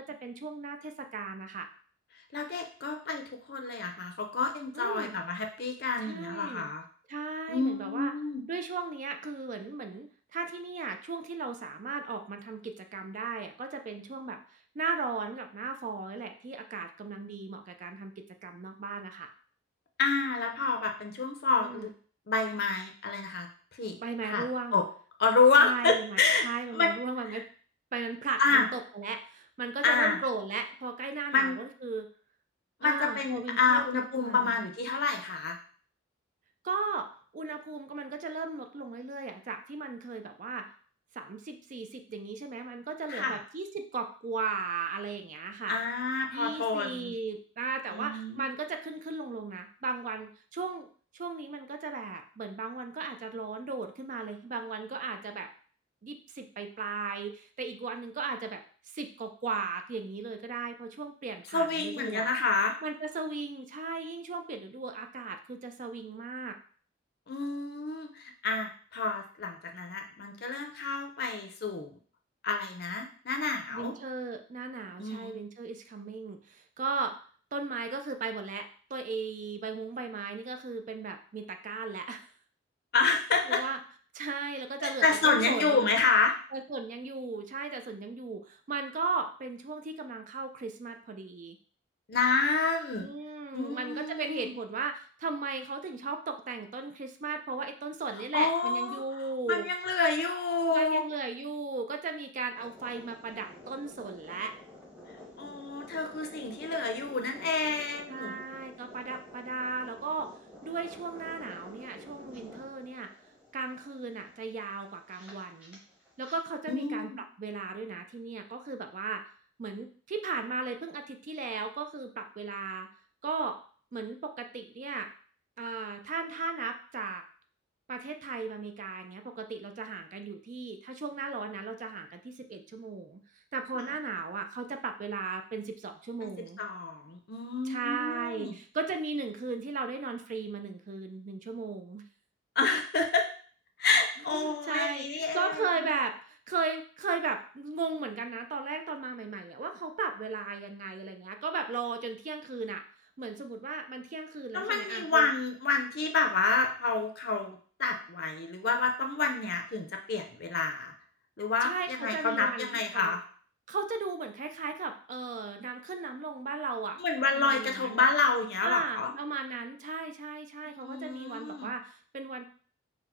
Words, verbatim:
จะเป็นช่วงหน้าเทศกาลน่ะค่ะ แล้วเด็กก็ไปทุกคนเลยเหรอคะ? เขาก็เอนจอยแบอืม บว่าแฮปปีกัน ใชอย่ างเงี้ยเหรอคะ? ใช่ อืเหมือนแบบว่า ม ด้วยช่วงเนี้ย คือเหมือน เหมือนถ้าที่นี่อะ ช่วงที่เราสามารถออกมาทำกิจกรรมได้อะ ก็จะเป็นช่วงแบบหน้าร้อนกับหน้า Fall นี่แหละ ที่อากาศกำลังดีเหมาะกับการทำกิจกรรมนอกบ้านน่ะค่ะ อา แล้วพอแบบเป็นช่วง Fall อือ อืม ใบไม้ อะไรนะคะ ผลิ ใบไม้ร่วง ผลัดตก อ๋อ ร่วใช่ ง ใบไม้ ใช่ ใบไมมั้น ร่วง ใบไม้ ใบมันผลัด อมันตา กไปแล้ว มันก็อจะเริ่มโกา รธแล้ว พอใกล้หน้าหนมัาน วก็คือ อา มันจะเป็น พอ อ่า Winter อุณหภูมิประมาณอยู่ที่เท่าไรคะ? ก็อุณหภูมิก็ มันก็จะเริ่มลดลงเรื่อย ๆ อะ จากที่มันเคยแบบว่า สามสิบสี่สิบ อย่างงี้ ใช่ไหม มันก็จะเหลืคอแ่บบ ะ ยี่สิบ กว่า ๆ อะไรอย่างเงี้ยค่อะ า พอย ี่ทสิน บ อา แตอ่ืว่าม มันก็จะขึ้น ๆ ลง ๆ นะ บางวัน ช่วง ช่วงนี้มันก็จะแบบเหมือนบางวันก็อาจจะร้อนโดดขึ้นมาเลย บางวันก็อาจจะแบบ ยีบสิบ ปลาย ๆ แต่อีกวันหนึ่งก็อาจจะแบบ สิบ กว่า ๆ อย่างงี้เลยก็ได้ เพราะช่วงเปลี่ยนผส่านฤดวิงเหมูือนกอันะ นะคะ มันจะสวิง ใช่ ยิ่งช่วงเปลี่ยนฤดูอากาศคือจะสวิงมาก อืม อา พอหลังจากนั้นน่ะ มันก็เริ่มเข้าไปสู่อะไรนะ หน้าหนาว Winter หน้าหนาว ใช่ อืม Winter is coming ก็ต้นไม้ก็คือไปหมดแล้ว ตัวไอ้ใบม้งใบไม้นี่ก็คือเป็นแบบมีแต่ก้านแล้ว เพราะว่า ใช่ แล้วก็จะเหลืแอแต่สแต่ต้นนยังอยูสน ่ไหมคะ? แต่สนยังอยู่ ใช่ แต่สนยังอยู่ มันก็เป็นช่วงที่กำลังเข้าคริสต์มาสพอดี นั่น อืม อืมันก็จะเป็นเหตุผม ลว่า ทำไมเขาถึงชอบตกแต่งต้นคริสต์มาส เพราะว่าไอ้ต้นสนนี่แหลอ๋อ ะมันยังอยู่ มันยังเหลืออยู่ มันยังเหลืออยู่ ก็จะมีการเอาไฟมาประดับต้นสนแล้ว อ๋อ เธอคือสิ่งที่เหลืออยู่นั่นเอง ใช่ ก็ประดับประดา แล้วก็ด้วยช่วงหน้าหนาวเนี่ย ช่วง Winter เนี่ย กลางคืนน่ะจะยาวกว่ากลางวัน แล้วก็เขาจะอืมีการปรัม บเวลาด้วยนะที่เนี่ย ก็คือแบบว่าเหมือนที่ผ่านมาเลย เพิ่งอาทิตย์ที่แล้ว ก็คือปรับเวลา ก็เหมือนปกติเนี่ย อ่า ถ้า ถ้านับจากประเทศไทยกับอเมริกา อย่างเงี้ย ปกติเราจะห่างกันอยู่ที่ ถ้าช่วงหน้าร้อนนะ เราจะห่างกันที่ สิบเอ็ด ชั่วโมง แต่พอค่หน้าะ หนาวอะ เขาจะปรับเวลาเป็น สิบสอง ชั่วเโปม็น สิบง สอง อืใช่ ม ก็จะมี หนึ่ง คืนที่เราได้นอนฟรีมา หนึ่ง คืน หนึ่ง ชั่วโมง อ๋อ ใช่ อย่างงี้นี่เอก็เคยแบง บ เคย เคยแบบงงเหมือนกันนะ ตอนแรกตอนมาใหม่ ๆ อะว่า เขาปรับเวลายังไง อะไรเงี้ย ก็แบบรอจนเที่ยงคืนน่ะ เหมือนสมมุติว่ามันเที่ยงคืนแแลล้้วใชว่ัไนหม อมีะ เว วัน วันที่แบบว่าเขา เขาจัดไว้ หรือว่า ว่าต้องวันเนี้ยถึงจะเปลี่ยนเวลา หรือว่าใช่ ยัเงขาไง เขานับจะมีวันยังไงคที่เขา ะ? เขาจะดูเหมือนคล้าย ๆ กับ เอ่อ น้ำขึ้นน้ำลงบ้านเราอะ เหมือนวันประมลาอยกรณอย่ะางงทงั้น บ้านเรา อย่างเงี้ยอเหรอ? า ประมาณนั้น ใช่ ๆ ๆ เขาอืก็จะมีวันแบบว่ม าเป็นวัน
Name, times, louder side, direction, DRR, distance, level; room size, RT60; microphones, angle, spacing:
voice 1, 0.0-1.7 4.7-5.2 6.0-6.7 7.1-8.1 8.5-14.4 14.7-19.3 21.6-21.9 24.0-24.8 25.6-27.4 27.9-32.1 32.8-34.6 36.6-37.1 37.3-40.7 41.2-45.8 46.3-50.9 51.1-55.5 56.0-58.6 58.9-62.3 62.8-66.6 73.7-77.1 77.5-82.3 83.5-83.8 84.1-85.9 86.5-91.6 93.0-99.7 100.7-104.5 108.1-110.3 110.6-113.1 113.5-115.8 116.2-117.1 117.4-119.2 119.6-122.9 123.2-123.6 123.9-125.1 125.6-127.2 127.9-133.2 133.5-136.6 137.6-142.0 144.3-152.8 153.2-155.3 161.6-163.1 163.7-167.0 167.3-168.1 168.6-172.4, right 4 dB, 40° right, 7 dB, 0.4 m, -36 dB
voice 2, 2.3-3.2 3.5-6.8 7.5-8.4 20.0-21.9 22.3-23.5 23.8-24.0 24.2-24.4 24.7-24.8 25.2-26.4 26.7-26.9 27.3-27.4 28.4-28.7 29.8-30.2 31.3-31.6 32.8-35.6 43.1-43.4 45.7-47.1 47.9-48.4 61.5-62.7 67.3-71.9 72.4-73.9 75.0-75.4 82.9-83.6 84.8-86.3 92.1-93.1 93.5-94.5 98.3-99.0 99.5-101.0 105.4-108.4 116.7-117.2 133.8-133.9 136.2-136.3 136.6-138.5 142.6-143.3 143.8-145.6 154.5-160.9 161.4-163.2 167.0-169.1 170.7-171.7, left 4 dB, 55° left, 4 dB, 0.6 m, -28 dB
sound 1, 102.6-116.4, left 1 dB, 5° right, 0.9 m, -50 dB
4.0 x 2.1 x 4.3 m, 0.43 s
head